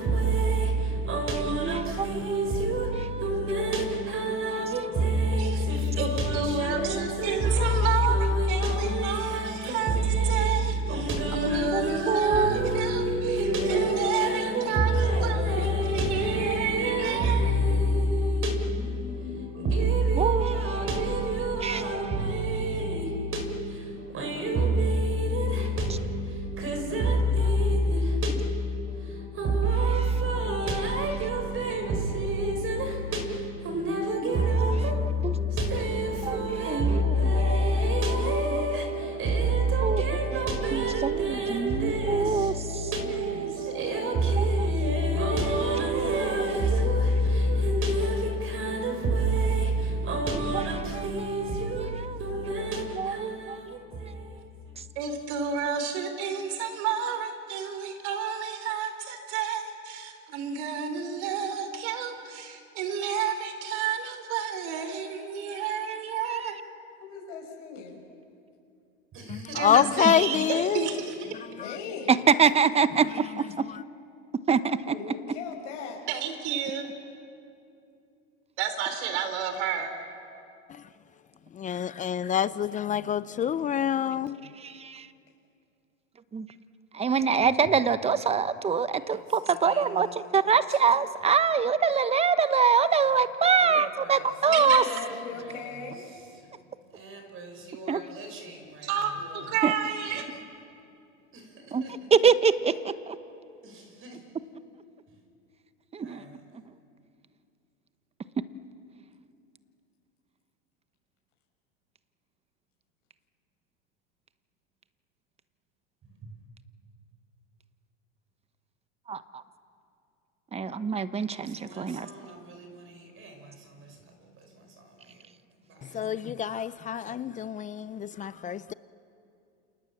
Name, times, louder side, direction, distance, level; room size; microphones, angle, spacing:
voice 1, 0.0-54.7 69.1-69.8 89.5-90.4 93.6-94.3 94.7-95.1 95.4-95.5 96.9-98.9 101.3-101.9 103.6-104.2 106.0-106.4 121.3-124.0 124.4-124.6 125.1-125.2 125.7-126.0, right 1 dB, 35° right, 5.7 m, -28 dB
voice 2, 1.5-2.4 2.9-3.2 11.7-12.8 13.2-13.4 20.1-20.9 21.6-22.3 34.2-34.8 35.2-35.3 36.2-36.4 36.7-37.3 39.8-40.0 40.7-42.9 44.4-44.7 50.8-52.2 52.9-53.6 66.3-66.4 72.1-73.0 74.5-74.6 84.6-85.1 86.3-86.5 86.9-94.8 97.9-98.0 99.6-99.7 101.7-103.2 105.9-106.2 119.1-119.4 120.5-122.1, right 6 dB, 15° right, 1.1 m, -25 dB
voice 3, 5.4-10.0 10.2-17.5 54.9-66.5 69.5-71.1 76.1-76.9 78.6-79.9 94.5-94.8 98.8-100.3, right 7 dB, 65° right, 4.7 m, -31 dB
voice 4, 67.0-68.0 71.6-72.2 74.9-76.0 83.8-84.5 94.4-96.0 99.1-99.5, left 5 dB, 75° left, 6.4 m, -39 dB
voice 5, 69.3-71.0 71.3-71.7 80.7-80.8 81.6-84.4 125.9-128.7, left 9 dB, 20° left, 0.6 m, -27 dB
29.5 x 27.5 x 7.3 m
hypercardioid pair, 110°, 37 cm